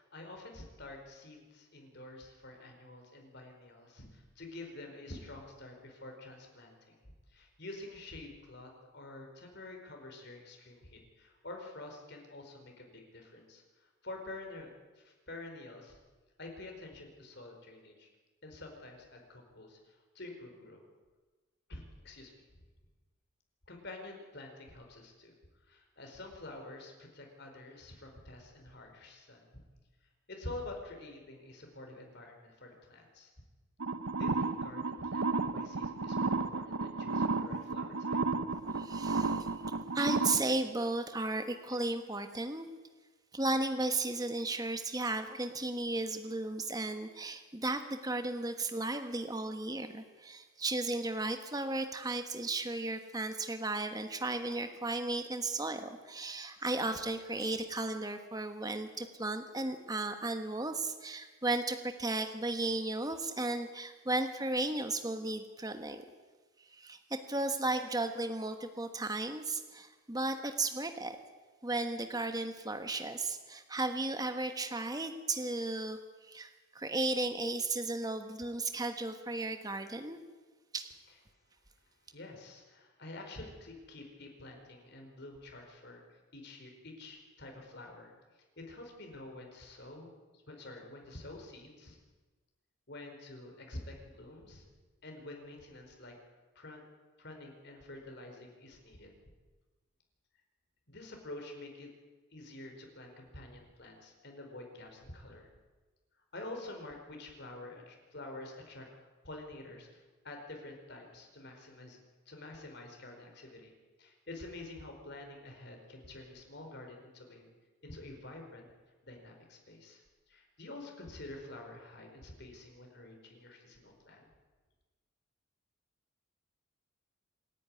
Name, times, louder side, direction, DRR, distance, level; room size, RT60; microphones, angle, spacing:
voice 1, 0.0-7.0 7.3-14.7 15.0-16.0 16.4-18.1 18.4-20.8 21.7-22.3 23.7-25.3 25.7-29.5 30.3-33.3 34.2-38.2 82.1-88.1 88.6-90.1 90.5-92.0 92.9-94.7 95.0-96.2 96.5-96.8 97.2-99.1 100.9-101.9 102.3-105.5 106.3-108.9 109.2-113.7 114.0-117.5 117.8-118.7 119.0-124.3, left 2 dB, 55° left, 3 dB, 4.5 m, -48 dB
sound 1, 33.8-40.4, right 3 dB, 75° right, 1.0 m, -33 dB
voice 2, 38.8-39.5 39.9-42.7 43.3-66.0 66.7-71.2 71.6-76.5 76.7-80.2 80.7-80.9, right 2 dB, 20° right, 7 dB, 1.3 m, -35 dB
27.5 x 11.0 x 9.7 m, 1.3 s
head